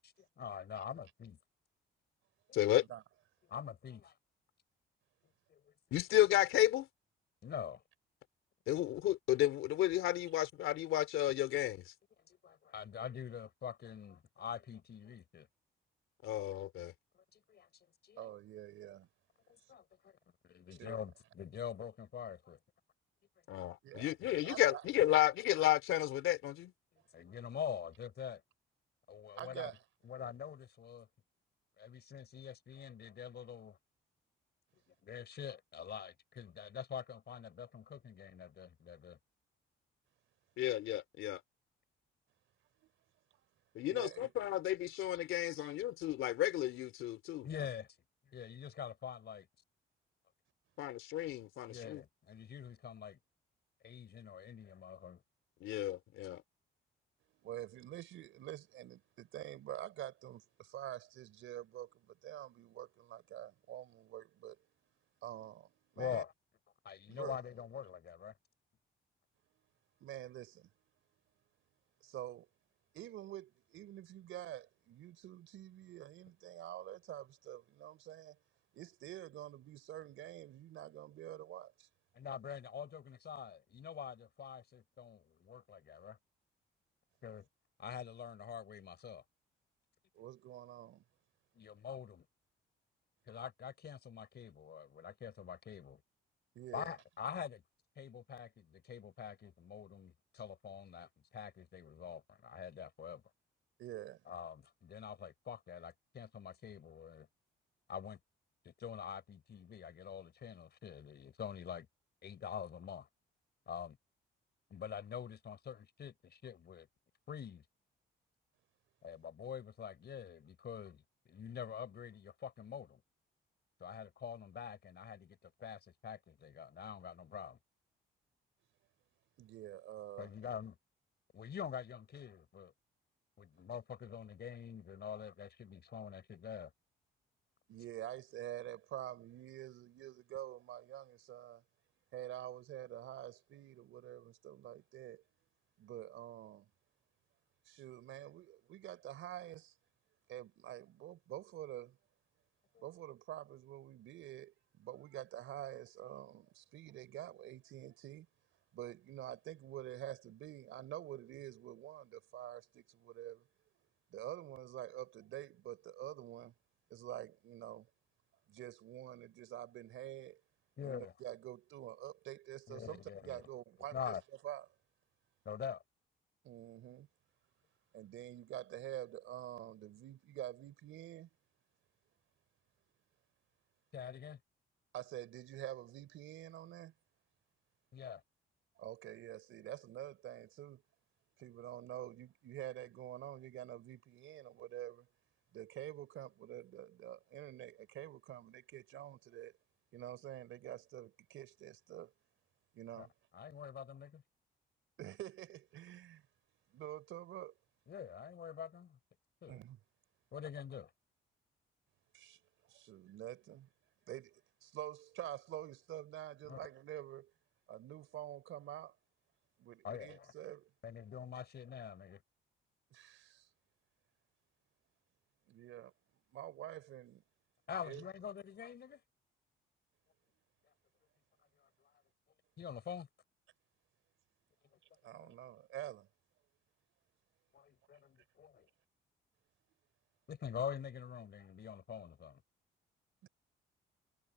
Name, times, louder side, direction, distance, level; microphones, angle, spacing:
voice 1, 0.4-1.4 2.5-2.6 3.5-4.1 5.5-5.7 7.4-7.8 12.2-15.5 17.1-17.7 18.0-18.3 19.5-20.2 20.4-22.6 26.9-28.4 29.1-29.7 30.0-31.1 31.8-33.8 34.9-39.2 47.4-47.9 48.3-49.5 51.6-53.2 53.8-55.2 66.0-66.3 66.8-68.3 82.1-86.2 87.2-87.5 87.8-89.2 91.6-92.2 93.3-96.0 96.7-97.6 98.0-103.2 104.3-107.3 107.9-108.2 108.6-111.9 112.2-113.1 113.7-114.0 114.7-116.9 117.3-117.6 119.0-123.0 123.8-127.6 130.2-130.8 131.3-132.7 133.4-136.7 152.7-152.8 170.8-171.1 172.7-173.4 173.9-174.2 175.4-175.8 183.9-184.4 187.9-188.2 203.0-203.1 203.3-204.2 207.9-209.0 209.4-209.6 210.3-210.9 216.5-216.6 219.8-220.3 220.8-222.2 227.7-229.0 232.6-233.1 235.1-235.3 237.5-238.7 240.3-242.4, left 8 dB, 55° left, 5.8 m, -45 dB
voice 2, 2.5-2.8 5.9-6.9 8.7-11.8 16.2-16.9 23.5-26.7 40.6-41.4 43.7-47.5 50.8-52.0 55.6-56.4, left 13 dB, 85° left, 3.2 m, -32 dB
voice 3, 18.2-19.1 19.6-19.7 20.8-21.0 23.8-24.1 24.4-24.9 29.4-29.8 42.8-42.9 43.9-44.3 45.6-45.7 57.3-64.7 65.2-66.2 67.1-67.3 69.5-69.6 70.0-70.7 72.0-72.5 72.9-78.4 78.7-81.9 90.1-91.0 96.5-96.9 103.8-104.2 129.4-130.3 137.7-141.6 142.1-145.2 145.8-146.7 147.7-149.7 150.3-152.0 152.8-158.3 158.7-163.4 164.1-166.5 166.9-167.9 168.5-170.4 170.8-174.1 174.4-174.6 176.4-177.1 177.9-181.3 184.9-186.9 188.8-190.8 191.4-195.1 195.5-199.5 199.9-202.1 202.7-203.1 205.0-206.2 206.7-207.5 209.5-209.8 212.1-212.4 212.7-213.7 214.1-217.3 217.7-218.9 219.6-220.7 222.9-223.5 225.5-225.9 226.3-227.2 227.8-228.1 235.0-236.1 243.2-243.3, right 13 dB, 80° right, 4.3 m, -47 dB
cardioid pair, 90°, 20 cm